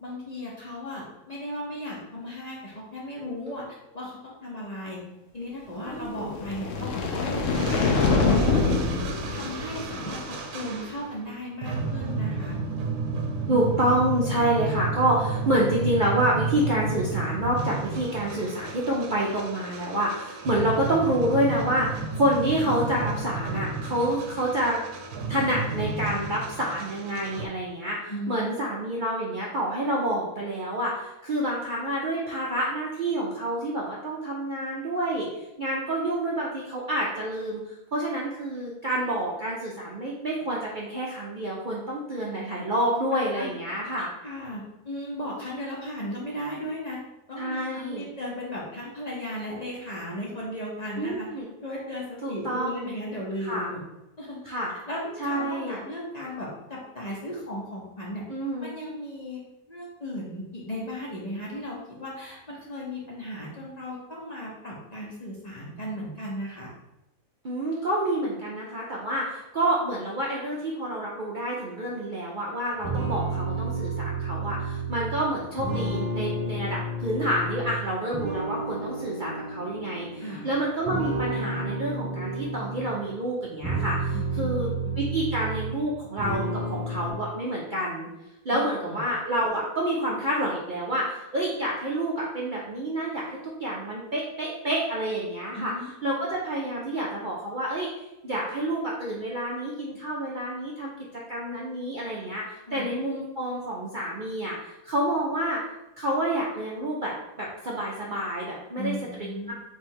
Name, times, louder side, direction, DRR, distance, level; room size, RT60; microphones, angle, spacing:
voice 1, 0.0-5.0 5.3-7.8 8.2-8.8 9.3-12.6 28.1-28.4 43.4-43.5 44.2-47.0 47.3-51.3 51.6-53.8 54.2-58.3 58.6-59.4 59.7-66.7 80.2-80.6 84.1-84.6 84.8-85.0 88.5-88.6 88.9-89.0 95.6-95.9 102.7-102.9 108.8-109.5, left 1 dB, 35° left, -5 dB, 0.7 m, -36 dB
voice 2, 5.9-6.3 9.0-9.4 13.5-24.8 25.3-44.1 47.4-48.0 51.0-51.5 52.2-52.9 53.4-53.7 54.4-54.7 55.2-55.8 58.3-58.7 67.4-84.7 85.0-88.1 88.4-95.7 96.0-97.9 98.2-100.9 101.3-105.6 106.0-108.9 109.2-109.5, right 1 dB, 50° right, -4 dB, 0.6 m, -28 dB
sound 1, 6.1-10.4, left 4 dB, 65° left, 0.9 m, -25 dB
Drums of Xian China, 7.5-11.3 11.6-27.5, right 4 dB, 90° right, 1.1 m, -32 dB
sound 2, 72.8-77.7 78.1-80.4 80.9-83.0 83.4-85.9 86.2-87.1, right 2 dB, 30° right, 1.1 m, -31 dB
3.4 x 3.1 x 4.6 m, 0.95 s
omnidirectional pair, 1.5 m